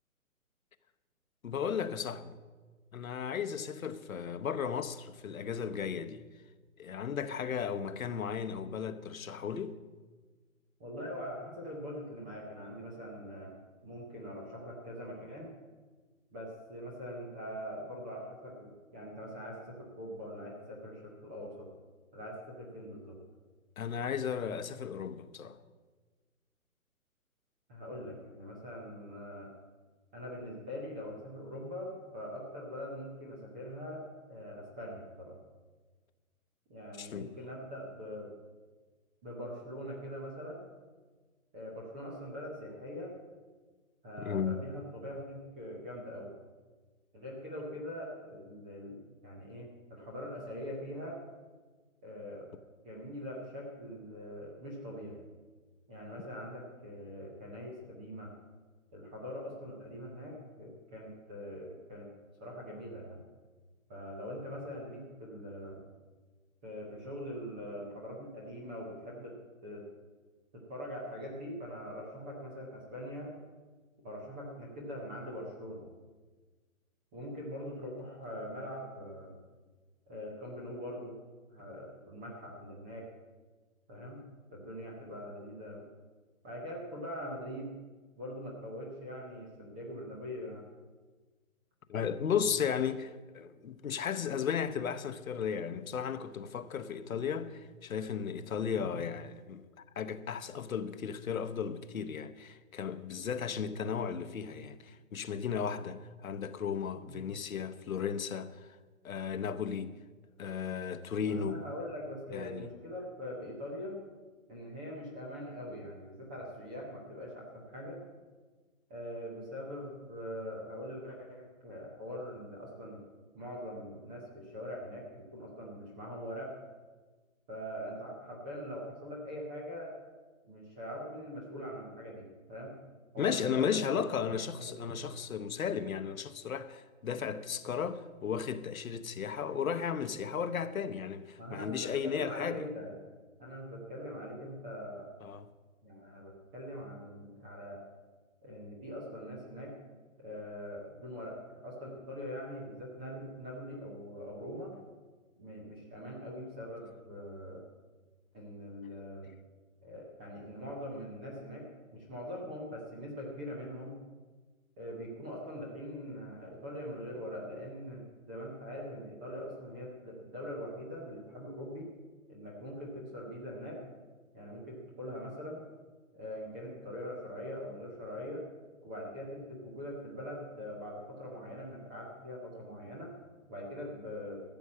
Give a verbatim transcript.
بقول لك يا صاحبي، انا عايز اسافر في بره مصر في الاجازه الجايه دي. عندك حاجه او مكان معين او بلد ترشحه لي؟ والله هو على حسب البادجت اللي معاك. انا عندي مثلا آه، ممكن ارشح لك كذا مكان. بس مثلا انت برضو على حسب، يعني انت مثلا عايز تسافر اوروبا ولا عايز تسافر الشرق الاوسط ولا عايز تسافر فين بالظبط؟ انا عايز اسافر اوروبا بصراحه. هقول لك يعني مثلا آه، انا بالنسبه لي لو هسافر اوروبا فاكتر بلد ممكن اسافرها آه، اسبانيا بصراحه. يعني اشمعنى؟ ممكن ابدا ب- ببرشلونه كده مثلا. آه، برشلونه اصلا بلد سياحيه، ف- مم. ففيها الطبيعه هناك جامده قوي. غير كده وكده ال- ال- يعني ايه الحضارة الأثرية فيها آه، جميلة بشكل آه، مش طبيعي. يعني مثلا عندك آه، كنايس قديمة. الحضارة أصلا القديمة هناك كانت آه، كانت صراحة جميلة يعني. فلو أنت مثلا ليك في ال- في في شغل ال- الحضارات القديمة وبتحب ت- تتفرج على الحاجات دي، فأنا أرشح لك مثلا أسبانيا، وأرشح لك إنك تبدأ من عند برشلونة. وممكن برضو تروح آه، ملعب آه، الكامب نو برضو، ه- والمتحف اللي هناك. فاهم؟ فالدنيا هتبقى لذيذة أوي. بعد كده ندخل بقى على مدريد. برضو ما تفوتش يعني سانتياغو برنابيو يعني. بص يعني، مش حاسس اسبانيا هتبقى احسن اختيار ليا. يعني بصراحه انا كنت بفكر في ايطاليا. شايف ان ايطاليا يعني حاجه احسن، افضل بكتير، اختيار افضل بكتير يعني. كم- بالذات عشان التنوع اللي فيها يعني. مش مدينه واحده، عندك روما، فينيسيا، فلورنسا، آه، نابولي، آه، انا تورينو. هقول لك، بس هي يعني المشكلة في, في ايطاليا ان هي مش امان قوي، يعني بالذات على السياح ما بتبقاش احسن حاجة. آه، بسبب آه، هقول لك آه، حوار ان اصلا معظم الناس في الشوارع هناك بيكون اصلا مش معاهم ورق. فانت حرفيا لو حصل لك اي حاجة مش هيعرفوا مين المسؤول عن الحاجة دي. فاهم؟ هو ماشي، انا الدولة ماليش هي اللي علاقه. انا مسؤولة عن شخص الحاجة انا دي. شخص مسالم يعني. انا شخص رايح دافع التذكره وواخد تاشيره سياحه ورايح اعمل سياحه وارجع تاني يعني. ما ما انا مش عنديش اي نيه بتكلم عليك لحاجه. انت. انا مش بتكلم عليك انت. اه. يعني انا بتكلم عن على ان في اصلا ناس هناك آه، بدون ورق. اصلا ايطاليا يعني بالذات نابل- نابولي او او روما م- مش امان قوي بسبب آه، ان ال آه، يعني ان معظم من الناس هناك، مش معظمهم بس نسبة كبيرة منهم آه، بيكونوا اصلا داخلين آه، ايطاليا من غير ورق. لان زي ما انت عارف ان ايطاليا اصلا هي الد- الدوله الوحيده في الاتحاد الاوروبي انك ممكن تكسر فيزا هناك. يعني ممكن تدخلها مثلا آه، ان كانت بطريقه شرعيه او غير شرعيه، وبعد كده تثبت وجودك في البلد آه، بعد فتره معينه انك قعدت فيها فتره معينه. وبعد كده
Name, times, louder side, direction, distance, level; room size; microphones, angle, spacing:
voice 1, 1.4-2.4 2.9-6.2 6.8-9.8 23.8-25.6 37.0-37.3 44.2-44.6 91.9-99.7 99.9-108.8 109.0-109.9 110.4-111.6 112.3-112.7 133.2-142.7 145.2-145.5, left 7 dB, 70° left, 1.0 m, -35 dB
voice 2, 10.8-13.5 13.8-15.5 16.3-21.7 22.1-23.2 27.7-29.5 30.1-35.4 36.7-38.3 39.2-40.6 41.5-43.2 44.0-46.3 47.1-51.2 52.0-52.5 52.8-55.2 55.9-58.3 58.9-62.1 62.4-63.2 63.9-65.8 66.6-69.4 69.6-69.8 70.5-73.4 74.0-75.9 77.1-79.4 80.1-81.2 81.5-83.1 83.9-84.2 84.5-85.8 86.4-87.7 88.2-90.6 107.1-107.2 111.2-114.0 114.5-118.0 118.9-123.0 123.3-126.5 127.5-129.9 130.4-132.8 133.1-133.8 134.3-135.1 141.4-142.9 143.4-145.1 145.8-147.8 148.4-149.7 150.2-154.7 155.4-157.6 158.3-159.3 159.8-164.0 164.8-171.9 172.3-173.8 174.3-175.6 176.1-178.4 178.8-183.1 183.5-184.4, equal, 5° right, 0.5 m, -42 dB
14.0 x 7.1 x 8.5 m
hypercardioid pair, 150°, 42 cm